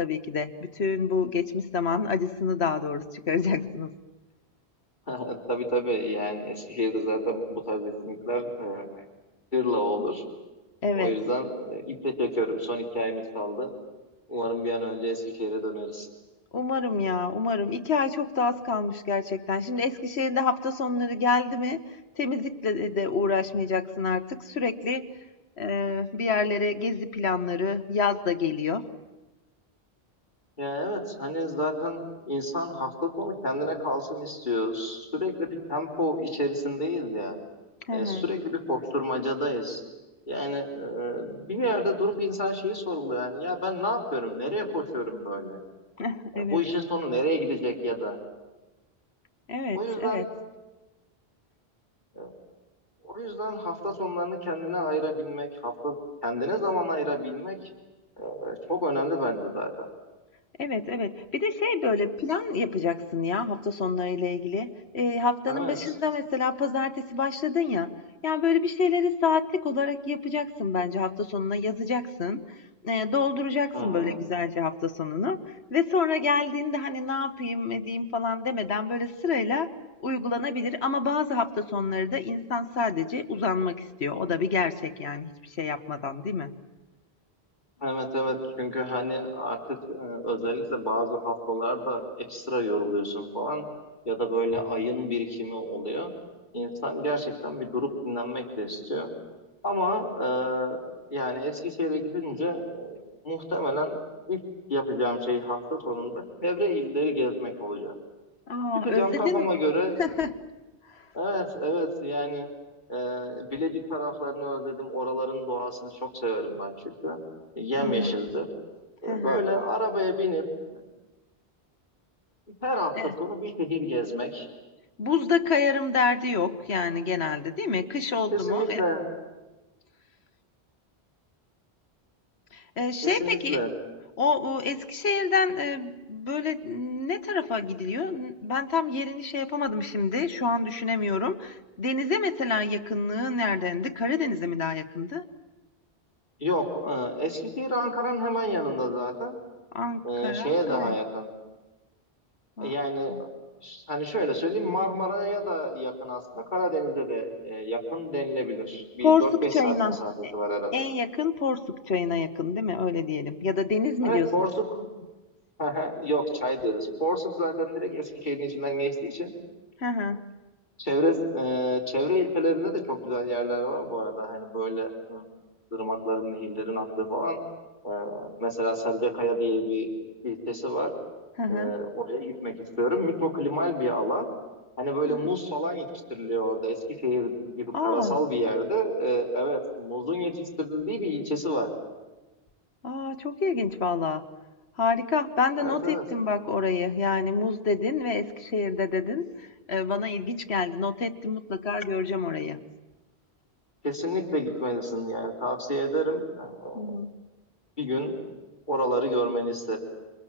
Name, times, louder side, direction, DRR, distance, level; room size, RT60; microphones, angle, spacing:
voice 1, 0.0-3.9 10.8-11.1 16.5-21.8 22.2-25.1 25.6-28.9 37.9-38.3 46.0-46.6 49.5-50.2 60.6-67.9 68.2-72.6 72.8-75.4 75.7-79.7 80.0-86.5 108.5-109.5 110.0-110.4 110.9-111.0 117.8-118.2 119.1-119.4 123.0-123.1 125.0-128.8 132.5-133.6 134.2-145.2 149.7-151.0 152.6-152.7 153.1-153.2 159.0-160.3 160.7-164.5 169.8-170.2 181.4-181.7 185.1-185.2 187.7-188.2 192.8-194.3 194.8-202.6 206.7-207.1, left 4 dB, 80° left, 10 dB, 1.6 m, -27 dB
voice 2, 5.1-9.0 9.5-10.2 11.0-13.7 14.3-16.1 30.6-37.4 37.9-39.8 40.3-45.6 46.3-48.2 49.7-50.3 52.1-52.3 53.0-56.0 56.2-57.6 58.2-59.9 65.5-65.8 73.7-74.2 87.8-89.6 89.9-93.6 94.0-96.1 96.5-99.1 99.6-100.8 101.1-103.0 103.2-104.0 104.3-104.4 104.7-107.9 108.8-110.0 111.1-112.5 112.9-117.2 117.5-118.5 119.0-120.8 122.6-122.9 123.2-124.5 128.3-129.1 133.2-133.7 146.4-149.4 150.0-151.3 152.6-153.2 153.6-160.8 164.0-164.9 165.6-169.3 170.8-175.3 175.7-177.4 177.8-179.9 180.2-180.9 181.5-184.3 184.8-186.8 187.0-191.7 195.6-196.0 203.8-206.9 207.8-208.2 208.7-209.8, equal, 45° left, 2 dB, 4.1 m, -29 dB
28.5 x 27.5 x 7.5 m, 1.1 s
omnidirectional pair, 1.1 m